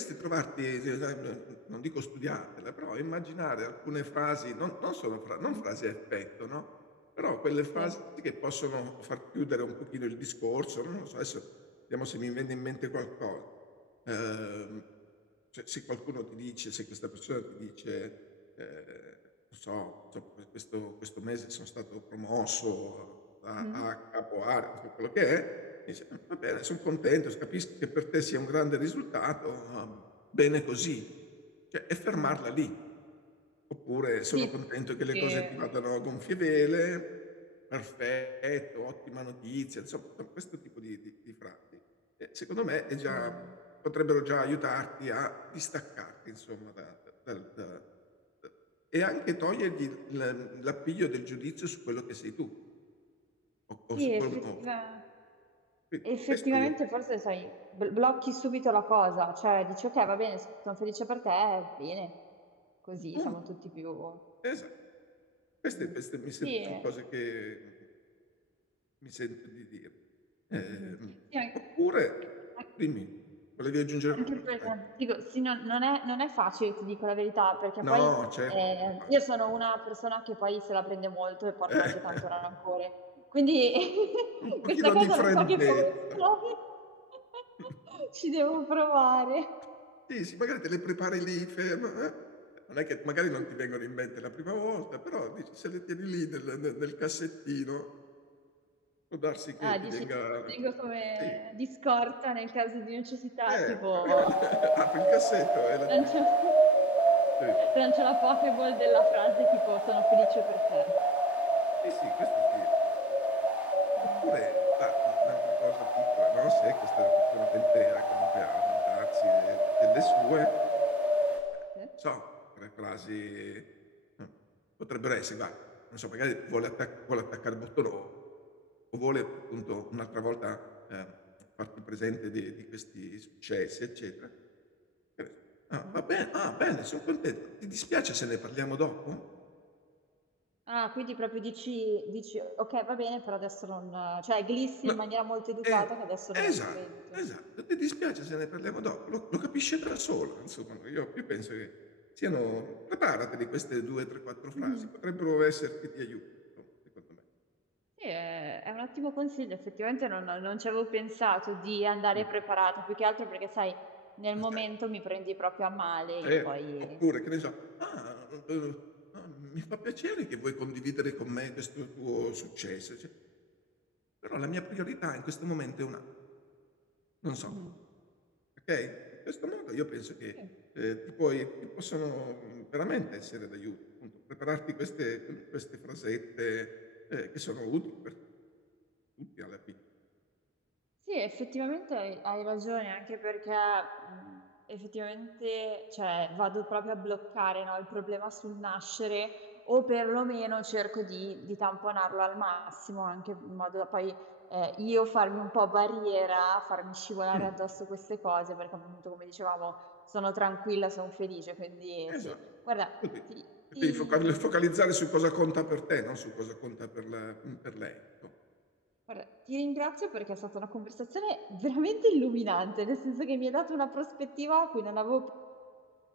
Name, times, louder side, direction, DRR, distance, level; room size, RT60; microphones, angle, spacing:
voice 1, 0.0-1.4 1.7-6.6 7.2-11.4 11.9-13.4 14.1-14.8 15.5-18.1 18.6-19.1 19.6-19.9 20.4-23.2 23.4-24.7 25.0-25.4 25.9-26.0 26.3-27.6 27.9-30.0 30.3-31.0 31.7-32.7 33.9-37.0 37.7-40.4 40.8-41.0 41.4-41.6 42.3-43.3 43.8-46.9 47.3-47.8 48.9-52.5 53.9-54.6 55.9-56.0 56.3-56.7 63.1-63.3 64.4-64.7 65.6-66.5 66.8-67.7 69.0-69.8 70.5-71.1 71.8-72.1 72.8-73.1 73.6-74.3 74.6-74.7 77.8-78.5 81.7-82.2 84.4-85.8 86.1-86.2 90.1-92.1 92.7-97.9 99.1-100.5 101.2-101.4 103.5-105.9 106.2-106.4 107.4-107.6 111.8-112.7 114.2-115.9 116.2-120.5 122.0-122.2 122.6-123.6 124.2-124.3 124.9-125.5 125.9-128.1 128.9-130.6 130.9-131.1 131.6-134.3 135.2-135.3 135.7-137.3 137.6-139.2 144.8-144.9 145.6-145.9 146.3-146.8 147.1-147.4 147.7-151.7 152.2-154.8 155.0-156.2 162.1-162.2 164.5-164.6 166.2-166.4 167.0-167.5 167.8-168.7 169.1-173.1 174.2-176.0 177.2-177.5 178.7-178.9 179.3-180.3 180.7-181.5 181.8-184.1 184.4-186.7 187.1-187.8 189.2-189.6 207.3-207.5 212.1-212.4 213.8-218.0, left 3 dB, 55° left, 11 dB, 1.0 m, -33 dB
voice 2, 23.5-23.8 32.1-32.4 34.3-34.5 35.1-35.5 43.1-43.4 53.9-55.0 56.0-60.4 60.7-62.1 62.9-63.4 63.8-64.2 65.8-65.9 66.4-66.8 70.7-71.0 71.3-71.6 72.6-72.7 74.1-78.1 78.5-81.9 82.3-82.9 83.3-85.9 86.1-86.6 87.1-89.5 99.6-100.0 100.5-104.4 105.9-106.6 107.6-110.9 114.0-114.2 115.2-115.3 121.8-121.9 135.8-136.0 140.7-147.2 154.5-154.9 158.0-163.7 164.2-167.0 177.4-177.7 180.4-180.5 191.1-194.4 194.7-199.3 199.7-204.1 204.5-209.7 210.1-212.4 212.7-212.9 213.8-214.3 219.1-225.3, right 3 dB, 35° right, 12 dB, 0.8 m, -31 dB
sound 1, 104.1-121.4, right 1 dB, 10° right, 2.9 m, -26 dB
26.5 x 21.0 x 6.8 m, 2.1 s
head